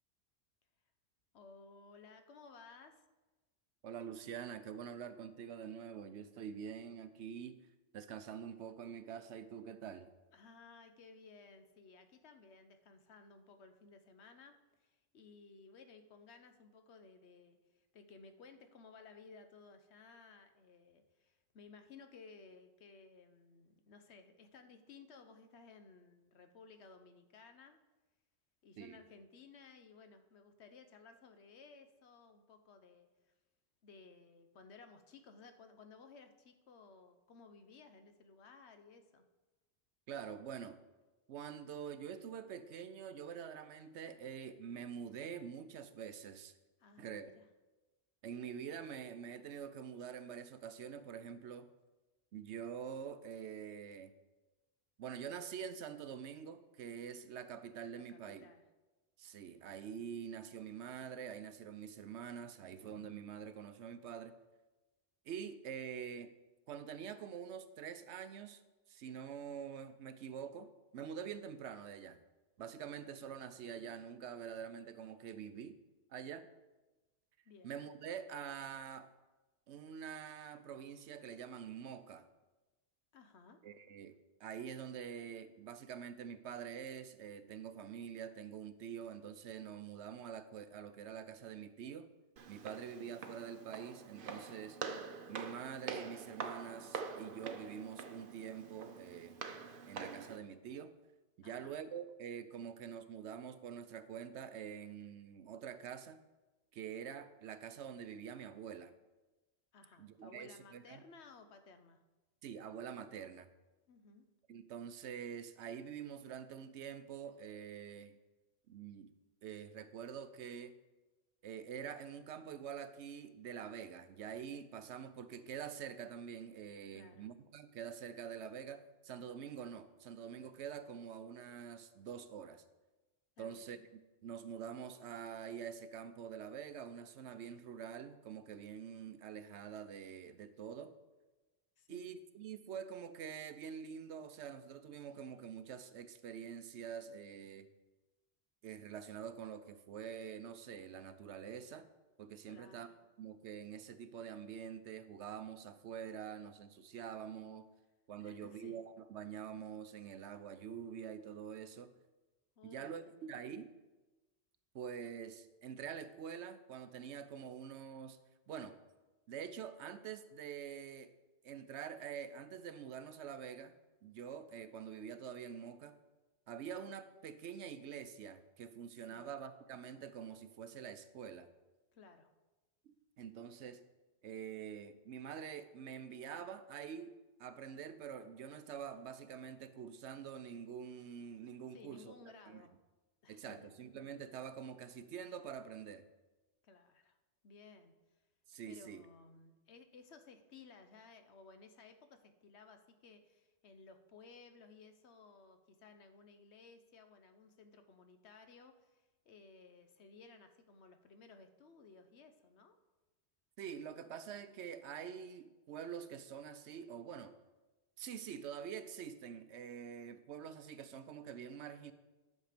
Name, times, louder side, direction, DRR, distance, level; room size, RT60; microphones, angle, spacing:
voice 1, 1.3-3.0 10.3-27.8 28.6-33.3 33.8-39.2 46.8-47.4 58.0-58.6 77.5-77.8 83.1-83.6 101.4-101.8 109.7-112.0 113.9-114.2 126.9-127.3 133.4-133.8 141.8-142.1 152.5-152.9 158.2-158.8 162.6-163.3 179.1-179.3 181.9-182.3 191.7-192.7 193.2-193.7 196.6-197.2 197.4-197.9 198.7-212.8, left 4 dB, 75° left, 7 dB, 1.1 m, -58 dB
voice 2, 3.8-7.7 7.9-10.1 28.8-29.0 40.1-40.8 41.3-46.5 47.0-47.3 48.2-51.7 52.3-54.1 55.0-58.5 59.2-64.3 65.3-66.3 66.7-68.6 68.9-72.2 72.6-75.8 76.1-76.5 77.6-79.1 79.7-82.3 83.6-92.1 92.5-94.8 95.3-99.4 99.9-100.9 101.4-106.2 106.7-108.9 110.0-111.0 112.4-113.5 114.5-118.2 118.7-119.1 119.4-120.8 121.4-132.6 133.4-133.8 134.2-140.9 141.9-147.7 148.6-151.9 152.2-152.9 153.2-157.7 158.1-162.0 162.6-163.7 164.7-168.2 168.5-168.8 169.3-171.1 171.4-173.7 174.0-176.0 176.5-181.5 182.8-183.8 184.2-192.1 192.5-192.6 193.3-196.0 198.5-199.0 213.6-217.3 218.0-221.9, right 8 dB, 80° right, 12 dB, 0.9 m, -46 dB
Walk footsteps, 92.4-100.4, right 5 dB, 55° right, 0.8 m, -46 dB
10.5 x 6.6 x 5.0 m, 1.1 s
omnidirectional pair, 1.1 m